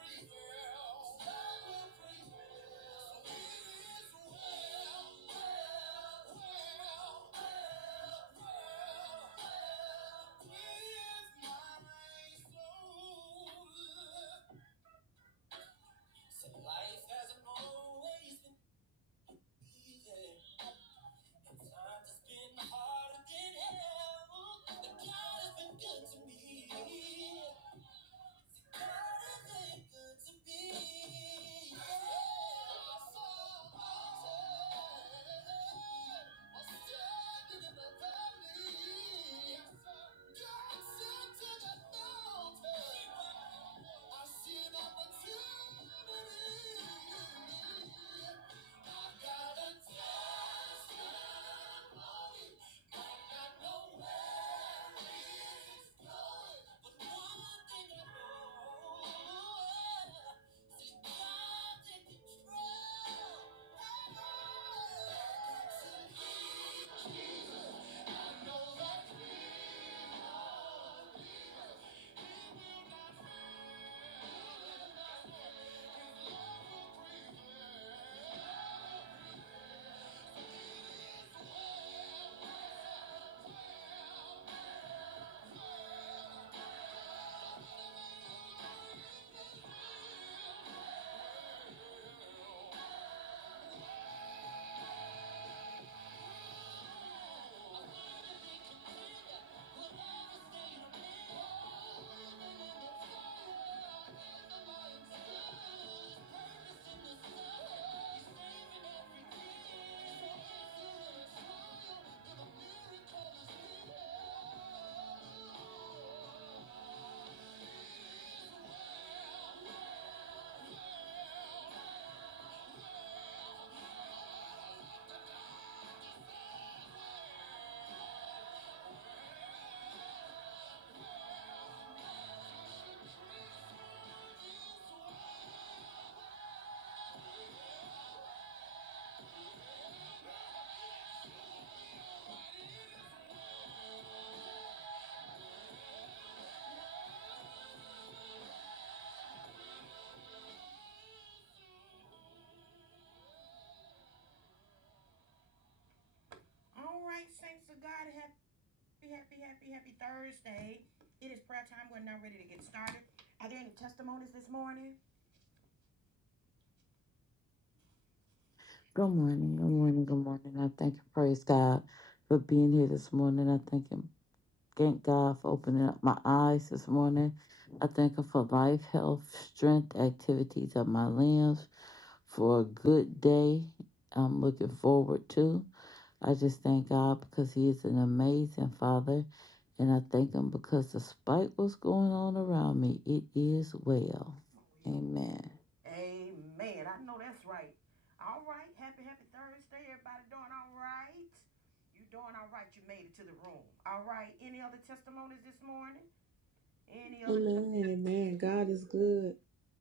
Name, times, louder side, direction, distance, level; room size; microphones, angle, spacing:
voice 1, 0.0-18.5 19.3-19.4 19.6-155.7 156.3-156.4 156.7-158.3 159.0-160.8 161.2-165.0 194.5-195.0 195.8-197.7 198.2-201.4 201.9-206.1 206.9-207.4, right 6 dB, 60° right, 2.9 m, -47 dB
voice 2, 168.6-174.1 174.8-183.7 184.1-194.4 194.8-195.4, left 3 dB, 10° left, 0.4 m, -30 dB
voice 3, 207.3-209.4, right 6 dB, 35° right, 0.6 m, -32 dB
7.0 x 5.1 x 4.5 m
cardioid pair, 110°, 33 cm